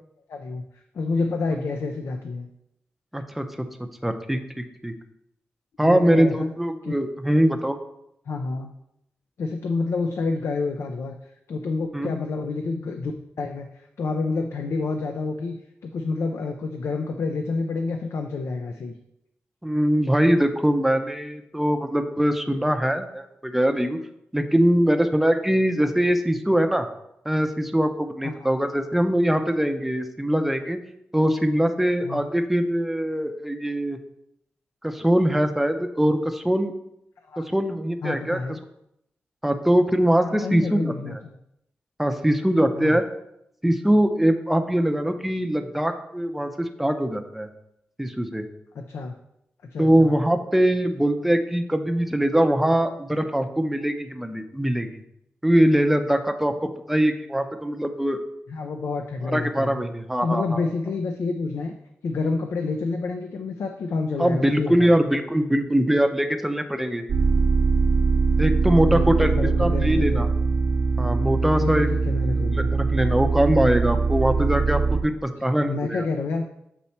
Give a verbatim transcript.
बैठा नहीं हूँ। बस मुझे पता है कि ऐसे-ऐसे जाती है। अच्छा, अच्छा, अच्छा, अच्छा। ठीक, ठीक, ठीक। हाँ, तो मेरे ऐसा दोस्त लोग कि हुँ, बताओ? हाँ, हाँ। जैसे तुम मतलब उस साइड गए हो एक आध बार, तो तुमको हुँ। क्या मतलब अभी लेकिन ग- जो टाइम है, तो वहाँ पे मतलब ठंडी बहुत ज्यादा होगी, तो कुछ मतलब अ, कुछ गर्म कपड़े ले चलने पड़ेंगे या फिर काम चल जाएगा ऐसे ही? हम्म, भाई देखो मैंने तो मतलब सुना है, मैं गया नहीं हूँ, लेकिन मैंने सुना है कि जैसे ये सिसु है ना, अ, सिसु आपको नहीं हाँ पता हाँ होगा, जैसे हम यहाँ पे जाएंगे शिमला जाएंगे तो शिमला से हाँ आगे फिर अ, ये कसोल है शायद, और कसोल कसोल वहीं पे हाँ, है क्या, पता है। कसोल? हाँ तो फिर वहां हाँ से वही है सिसु करीब जाते वहाँ हैं। से। हाँ सिसु जाते हैं। हाँ सिसु एक आप ये लगा लो कि लद्दाख वहां से स्टार्ट हो जाता है, सिसु से। अच्छा अच्छा तो अच्छा। वहां पे बोलते हैं कि कभी भी चले जाओ वहां बर्फ आपको मिलेगी ही मिले, मिलेगी, क्योंकि लेह लद्दाख का तो आपको पता ही है कि वहां पे तो मतलब हाँ वो बहुत ठंडी बारह के होती बारह है। महीने हाँ तो हाँ मतलब हाँ हाँ। बेसिकली बस यही पूछना है कि गर्म कपड़े ले चलने पड़ेंगे कि अपने साथ की काम चल हाँ जाएगा, बस ये बिल्कुल बताओ। यार, बिल्कुल बिल्कुल भी यार, लेके चलने पड़ेंगे। एक तो मोटा कोट ठीक है तो एटलीस्ट आप ले ही लेना। फिर हाँ मोटा ठीक सा है एक ठीक है, मैं रख लूंगा। ल- रख लेना, वो काम आएगा आपको, वहां पे जाके आपको फिर पछताना नहीं मैं क्या पड़ेगा। कह रहा हूँ यार,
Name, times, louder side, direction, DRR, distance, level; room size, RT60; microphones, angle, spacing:
voice 1, 0.3-2.5 5.8-6.5 6.8-6.9 8.3-8.7 9.4-11.1 11.5-13.1 13.4-15.6 15.8-18.9 28.2-28.5 32.0-32.3 37.2-37.5 38.0-38.6 40.2-41.3 42.8-43.0 48.7-49.1 49.7-50.1 58.5-59.8 60.2-61.8 62.0-64.9 68.9-70.3 71.6-72.7 75.6-76.5, left 3 dB, 80° left, 5 dB, 0.5 m, -28 dB
voice 2, 3.1-3.5 4.0-4.4 4.8-4.9 5.8-7.8 11.9-12.1 19.6-24.0 24.3-26.9 27.3-30.8 31.1-34.0 34.8-36.7 37.4-38.4 39.4-41.2 42.0-43.0 43.6-47.5 48.0-48.4 49.8-55.0 55.4-56.5 56.9-58.2 59.2-60.6 64.2-67.0 68.4-69.3 69.6-70.3 71.0-71.9 72.5-76.1, right 1 dB, 5° right, 7 dB, 0.5 m, -22 dB
sound 1, 67.1-75.0, right 4 dB, 70° right, 0.8 m, -22 dB
7.0 x 4.2 x 4.3 m, 0.79 s
wide cardioid pair, 165°, 4 cm